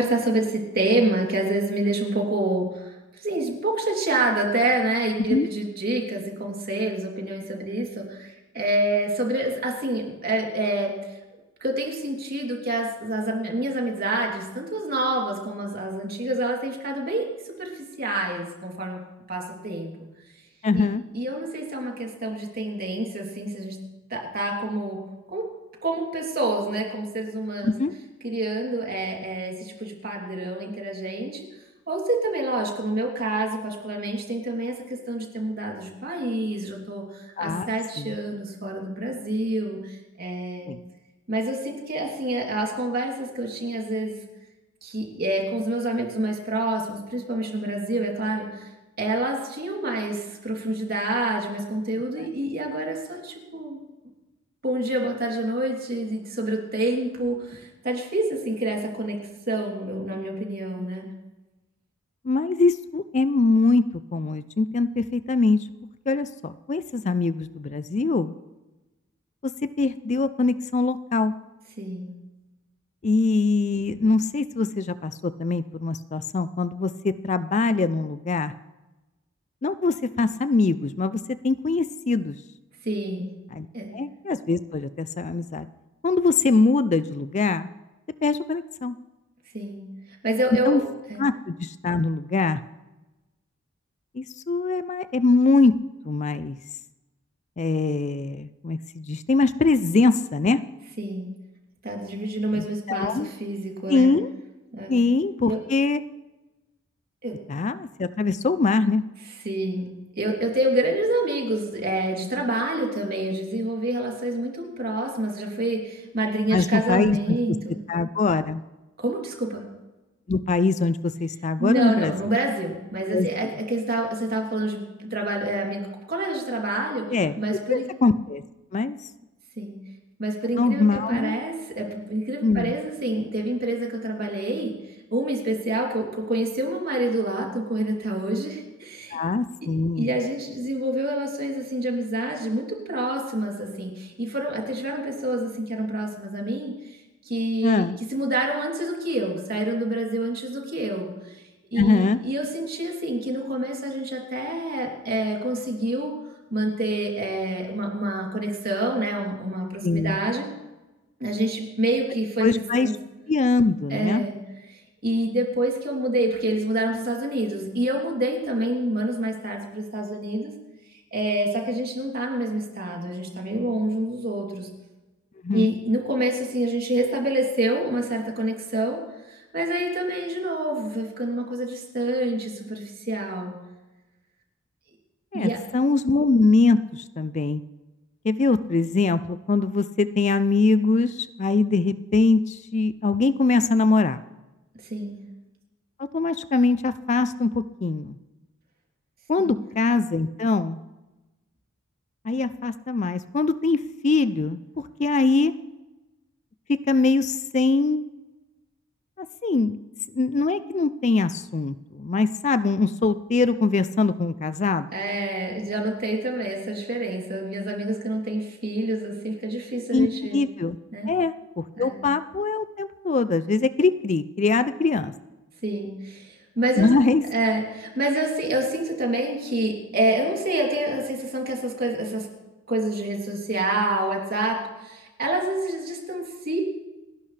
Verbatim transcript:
conversar sobre esse tema, que às vezes me deixa um pouco, assim, um pouco chateada até, né, e queria Uhum. pedir dicas e conselhos, opiniões sobre isso, eh, sobre, assim, eh eh, porque eu tenho sentido que as as ami minhas amizades, tanto as novas como as as antigas, elas têm ficado bem superficiais conforme passa o tempo. Aham. E e eu não sei se é uma questão de tendência, assim, se a gente tá tá como como como pessoas, né, como seres humanos, Uhum. criando, eh eh, esse tipo de padrão entre a gente, ou se também, lógico, no meu caso, particularmente, tem também essa questão de ter mudado de país, já tô há Ah, sete sim. anos fora do Brasil, eh, Sim. mas eu sinto que, assim, a as conversas que eu tinha, às vezes, que eh, com os meus amigos mais próximos, principalmente no Brasil, é claro, elas tinham mais profundidade, mais conteúdo, e e agora é só tipo, bom dia, boa tarde, boa noite, e sobre o tempo. Tá difícil, assim, criar essa conexão, no meu na minha opinião, né. Mas isso é muito comum, eu te entendo perfeitamente, porque olha só, com esses amigos do Brasil, você perdeu a conexão local. Sim. E não sei se você já passou também por uma situação quando você trabalha num lugar, não que você faça amigos, mas você tem conhecidos Sim, ali, né, é. que às vezes pode até ser uma amizade. Quando você muda de lugar, você perde a conexão. Sim, mas eu Então o eu é. fato de estar no lugar isso é mai é muito mais, eh, como é que se diz? Tem mais presença, né. Sim, tá dividindo o mesmo espaço Então físico, né. sim, É. sim, Eu porque você eu tá você atravessou o mar, né. Sim, eu eu tenho grandes amigos, eh, de trabalho também, eu desenvolvi relações muito próximas, já fui madrinha de Mas no país onde casamento. você tá agora? Como? Desculpa. No país onde você está agora ou no Não, não, no Brasil? Brasil, mas assim, Brasil. é é que você estava você estava falando de trabalho, eh, amigo colega de trabalho, É, mas às por vezes in acontece, mas Sim, mas por incrível que normal parece eh, por incrível que Hum. pareça, assim, teve empresa que eu trabalhei, uma em especial que eu que eu conheci o meu marido lá, tô com ele até hoje, Ah, e e sim. a gente desenvolveu relações, assim, de amizade muito próximas, assim, e foram até tiveram pessoas, assim, que eram próximas a mim, que Hã. que se mudaram antes do que eu, saíram do Brasil antes do que eu. E Aham. e eu senti, assim, que no começo a gente até, eh, conseguiu manter, eh, uma uma conexão, né, um uma Sim. proximidade, a gente meio que foi Depois se vai distan esfriando, né. é, e depois que eu mudei porque eles mudaram para os Estados Unidos, e eu mudei também anos mais tarde para os Estados Unidos, eh, só que a gente não tá no mesmo estado, a gente tá meio longe uns dos outros. Uhum. E no começo, assim, a gente restabeleceu uma certa conexão, mas aí também de novo, foi ficando uma coisa distante, superficial. E É, e a são os momentos também. Quer ver outro exemplo? Quando você tem amigos, aí de repente alguém começa a namorar. Sim. Automaticamente afasta um pouquinho. Quando Sim. casa então aí afasta mais. Quando tem filho, porque aí fica meio sem assim, s não é que não tem assunto, mas sabe um um solteiro conversando com um casado? É, já notei também essa diferença. Minhas amigas que não têm filhos, assim, fica difícil a gente, Incrível. né. É, porque o É. papo é o tempo todo, às vezes é cri-cri, criado criança. Sim, mas eu Mas é, mas eu si eu sinto também que, eh, eu não sei, eu tenho a sensação que essas coisas essas coisas de rede social, WhatsApp, elas às vezes distanciam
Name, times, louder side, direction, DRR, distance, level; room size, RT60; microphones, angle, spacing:
voice 1, 0.0-10.9 11.6-17.3 17.6-19.0 19.3-19.9 20.7-20.9 21.1-23.8 24.1-25.0 25.3-25.5 25.8-27.7 28.2-31.4 31.9-40.7 41.3-44.2 44.8-48.7 49.0-53.8 54.6-59.2 59.5-61.0 71.8-72.1 82.8-83.3 83.7-83.9 89.5-89.8 90.2-90.8 91.1-91.2 101.0-101.3 101.8-104.1 104.7-104.9 105.4-105.6 107.2-107.4 109.4-117.8 119.0-119.6 121.6-124.8 125.1-127.9 129.6-129.7 130.2-134.7 135.1-139.2 140.0-147.0 147.2-151.4 151.7-156.1 156.5-160.5 161.2-162.9 163.9-164.3 164.7-170.5 171.1-174.7 175.5-179.0 179.3-183.5 185.3-185.6 194.8-195.1 199.4-199.6 214.9-220.4 220.9-221.1 221.8-222.0 225.6-226.9 227.3-232.3 232.7-236.6, right 1 dB, 45° right, 0 dB, 3.1 m, -27 dB
voice 2, 20.6-21.0 27.6-27.9 37.4-38.2 40.7-40.8 62.2-63.8 64.1-65.6 66.1-68.3 69.4-69.5 69.8-71.3 73.0-78.5 79.6-82.3 83.5-83.7 83.9-85.7 86.0-87.7 88.2-89.0 90.7-90.8 91.2-92.6 94.2-95.7 96.0-96.6 97.6-100.6 102.5-103.3 103.9-104.3 104.9-106.0 107.5-109.0 116.5-117.4 117.9-118.6 120.3-122.1 123.1-123.3 127.1-127.3 127.7-128.4 128.7-129.0 130.6-131.4 132.4-132.8 139.1-140.1 147.6-148.0 151.8-152.2 159.8-160.2 162.4-162.9 163.3-164.3 175.4-175.7 185.3-187.6 188.2-194.2 196.1-198.2 199.3-200.8 202.3-205.5 206.7-208.0 209.2-209.8 210.1-214.9 219.9-220.8 221.1-225.1 226.8-227.2, left 3 dB, 35° left, 14 dB, 0.4 m, -23 dB
30.0 x 11.0 x 3.3 m, 1.1 s
head